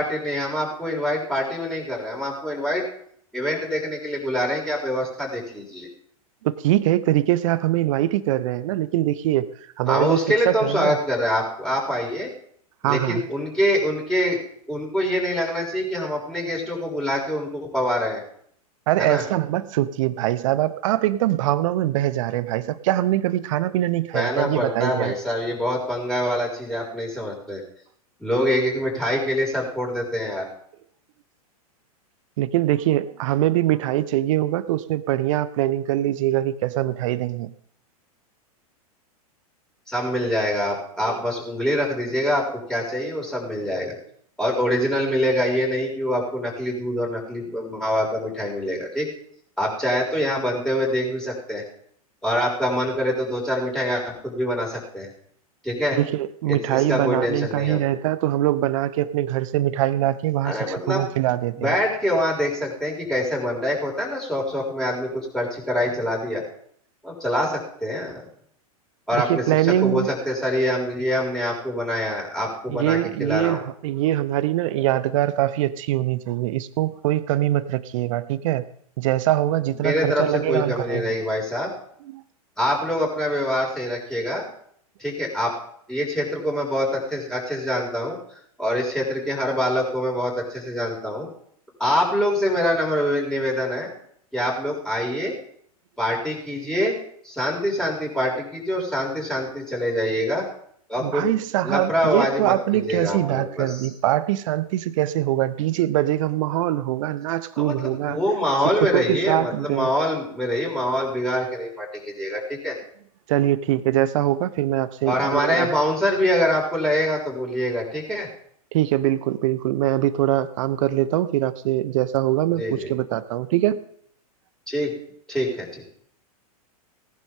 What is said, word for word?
Party नहीं, हम आपको इनवाइट पार्टी में नहीं कर रहे हैं, हम आपको इनवाइट इवेंट देखने के लिए बुला रहे हैं कि आप व्यवस्था देख लीजिए। तो ठीक है, एक तरीके से आप हमें इनवाइट ही कर रहे हैं ना, लेकिन देखिए हाँ हमारे जो उसके लिए तो शिक्षक हम है ना। स्वागत कर रहे हैं, आप आप आइए, हाँ हाँ लेकिन उनके उनके उनको ये नहीं लगना चाहिए कि हम अपने गेस्टों को बुला के उनको पवा रहे हैं, अरे है ना। ऐसा मत सोचिए भाई साहब, आप आप एकदम भावनाओं में बह जा रहे हैं भाई साहब। क्या हमने कभी खाना पीना नहीं खाया क्या, बहना ये पड़ता है बताइए भाई आप। साहब, ये बहुत पंगा वाला चीज है, आप नहीं समझते। लोग एक एक मिठाई के लिए सर फोड़ देते हैं यार। लेकिन देखिए हमें भी मिठाई चाहिए होगा तो उसमें बढ़िया आप प्लानिंग कर लीजिएगा कि कैसा मिठाई देंगे। सब मिल जाएगा, आप आप बस उंगली रख दीजिएगा, आपको क्या चाहिए वो सब मिल जाएगा। और ओरिजिनल मिलेगा, ये नहीं कि वो आपको नकली दूध और नकली मावा का मिठाई मिलेगा, ठीक। आप चाहे तो यहाँ बनते हुए देख भी सकते हैं, और आपका मन करे तो दो चार मिठाई आप खुद भी बना सकते हैं, ठीक है। देखिए इस, मिठाई इसका कोई बनाने टेंशन का नहीं ही है। रहता तो हम लोग बना के अपने घर से मिठाई ला के वहां अरे शिक्षकों को मतलब खिला देते हैं। बैठ के वहां देख सकते हैं कि कैसे बन रहा है। एक होता है ना शौक शौक में आदमी कुछ करछी कराई चला दिया, अब चला सकते हैं। और देखिए अपने शिक्षक को बोल प्लानिंग सकते हैं, सर ये हम ये हमने आपको बनाया है, आपको ये बना के खिला रहा हूँ। ये ये हमारी ना यादगार काफी अच्छी होनी चाहिए, इसको कोई कमी मत रखिएगा, ठीक है। जैसा होगा जितना मेरे खर्चा तरफ से कोई लगेगा हम कमी नहीं करेंगे। रहेगी भाई साहब, आप लोग अपना व्यवहार सही रखिएगा, ठीक है। आप ये क्षेत्र को मैं बहुत अच्छे अच्छे से जानता हूँ, और इस क्षेत्र के हर बालक को मैं बहुत अच्छे से जानता हूँ। आप लोग से मेरा नम्र निवेदन है कि आप लोग आइए, पार्टी कीजिए, शांति शांति पार्टी कीजिए और शांति शांति चले जाइएगा, और कुछ भाई साहब ये लफड़ाबाजी तो मत आपने कीजिएगा कैसी आप बात लोग कर बस। दी, पार्टी शांति से कैसे होगा, डीजे बजेगा, माहौल होगा, नाच हाँ, कूद मतलब होगा वो माहौल में शिक्षकों के रहिए, साथ मतलब में। माहौल में रहिए, माहौल बिगाड़ के नहीं पार्टी कीजिएगा, ठीक है। चलिए ठीक है, जैसा होगा फिर मैं आपसे और हमारे यहाँ आप बाउंसर भी अगर आपको लगेगा तो बोलिएगा, ठीक है। ठीक है, बिल्कुल बिल्कुल। मैं अभी थोड़ा काम कर लेता हूँ, फिर आपसे जैसा होगा मैं जी पूछ जी, के बताता हूँ, ठीक है। ठीक ठीक है, ठीक।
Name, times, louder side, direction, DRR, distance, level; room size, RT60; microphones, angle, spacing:
voice 1, 0.0-2.8 3.3-5.9 9.9-12.3 12.8-14.4 14.7-18.2 19.0-19.2 24.1-27.6 28.2-30.5 39.9-42.4 42.7-43.9 44.4-49.1 49.6-51.6 52.2-55.1 55.6-56.0 56.5-57.8 60.4-61.0 61.6-66.4 67.0-68.2 69.1-69.4 69.8-73.6 79.8-81.7 82.6-84.4 85.0-85.5 85.9-88.2 88.6-91.3 91.8-93.9 94.3-95.3 96.0-96.9 97.2-100.4 100.9-101.3 101.6-103.9 107.6-112.8 115.0-118.3 122.5-122.9 124.7-124.9 125.3-125.8, equal, 5° left, -3 dB, 6.1 m, -25 dB
voice 2, 6.4-9.5 9.8-11.0 12.8-13.3 18.9-25.1 32.4-37.5 41.1-41.2 56.0-61.7 69.1-70.1 72.7-78.6 79.0-81.1 82.1-82.2 101.0-108.2 108.6-109.9 113.3-115.7 118.7-123.8, right 14 dB, 55° right, 15 dB, 1.0 m, -23 dB
18.5 x 11.0 x 3.8 m, 0.64 s
hypercardioid pair, 105°, 19 cm